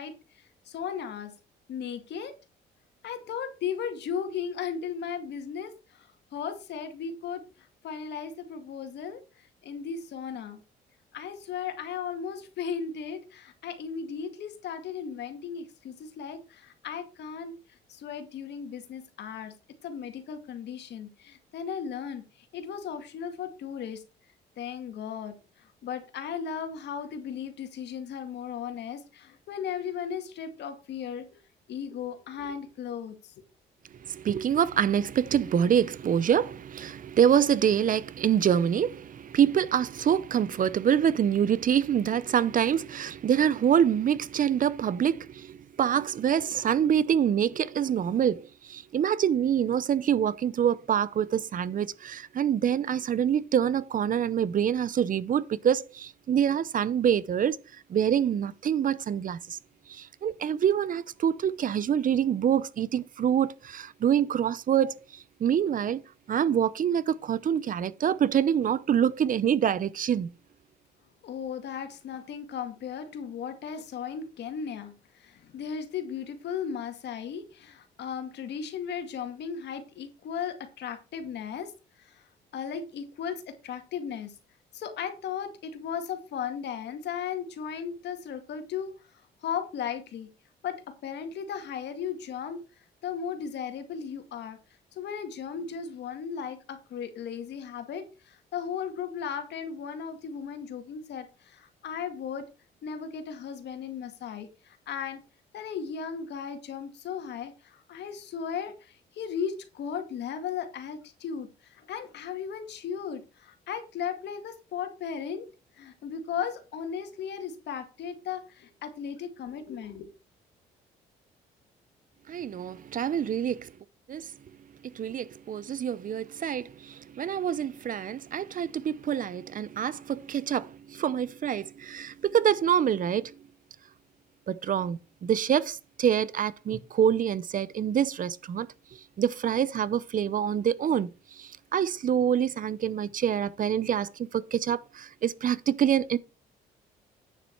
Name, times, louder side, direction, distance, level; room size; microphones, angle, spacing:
voice 1, 0.0-1.3 1.7-2.3 3.0-10.6 11.1-19.5 19.8-24.0 24.6-31.4 31.7-33.3 71.2-81.7 82.0-82.2 82.5-84.4 84.7-88.9 89.4-90.3 90.6-92.6 93.0-94.6 94.9-102.5 102.8-105.2 105.5-115.5 115.8-120.1, left 7 dB, 70° left, 2.1 m, -36 dB
voice 2, 34.0-57.6 57.9-59.6 59.9-66.0 66.3-70.3 122.3-123.7 124.1-124.3 124.8-133.3 134.5-138.7 139.2-146.2, right 9 dB, 45° right, 0.7 m, -26 dB
9.2 x 6.9 x 4.6 m
supercardioid pair, 80°, 18 cm